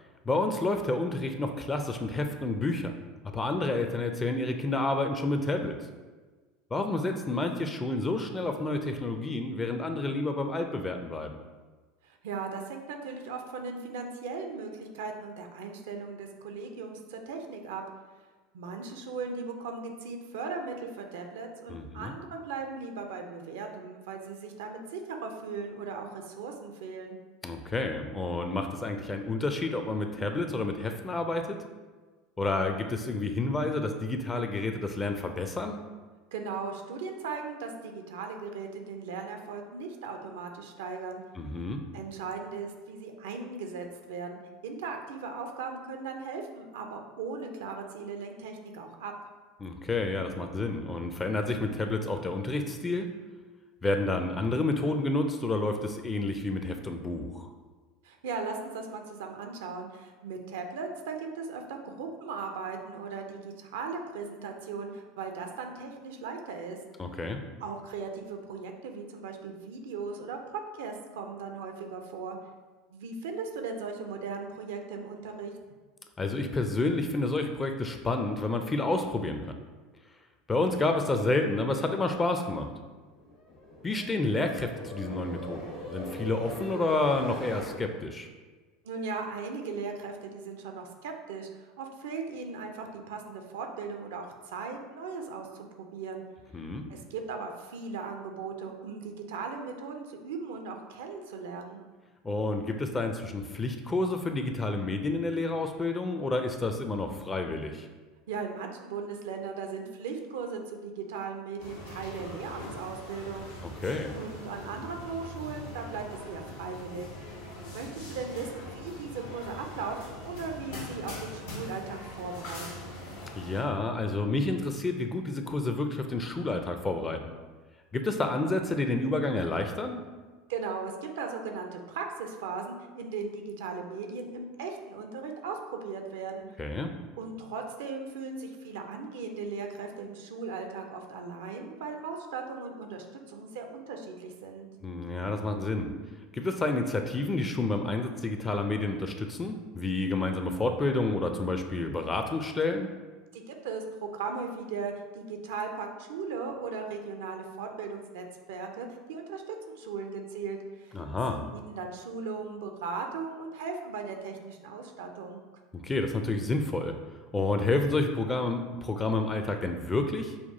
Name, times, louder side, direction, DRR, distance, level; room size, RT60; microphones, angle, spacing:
voice 1, 0.3-3.0 3.2-5.8 6.7-11.3 21.7-22.1 27.4-31.6 32.4-35.8 41.4-41.8 49.6-53.1 53.8-57.5 67.0-67.4 76.2-79.6 80.5-82.7 83.8-88.3 96.5-96.8 102.2-107.9 113.6-114.1 123.4-127.3 127.9-130.0 136.6-136.9 144.8-145.9 146.3-152.9 160.9-161.5 165.8-166.9 167.3-170.3, left 2 dB, 20° left, 5 dB, 0.4 m, -30 dB
voice 2, 12.0-17.8 18.5-27.2 36.3-41.2 41.9-49.1 58.0-66.8 67.6-72.4 72.9-75.5 88.8-91.5 91.8-96.2 96.9-101.8 108.3-113.5 114.1-117.1 117.7-123.0 130.5-136.4 137.2-144.7 153.3-161.0 161.3-165.4, right 5 dB, 65° right, 4 dB, 0.4 m, -38 dB
sound 1, 83.1-87.8, left 1 dB, 55° left, 1.2 m, -41 dB
sound 2, 111.6-123.6, left 1 dB, 75° left, 0.9 m, -42 dB
5.6 x 2.3 x 2.7 m, 1.3 s
figure-of-eight pair, 75°, 0 cm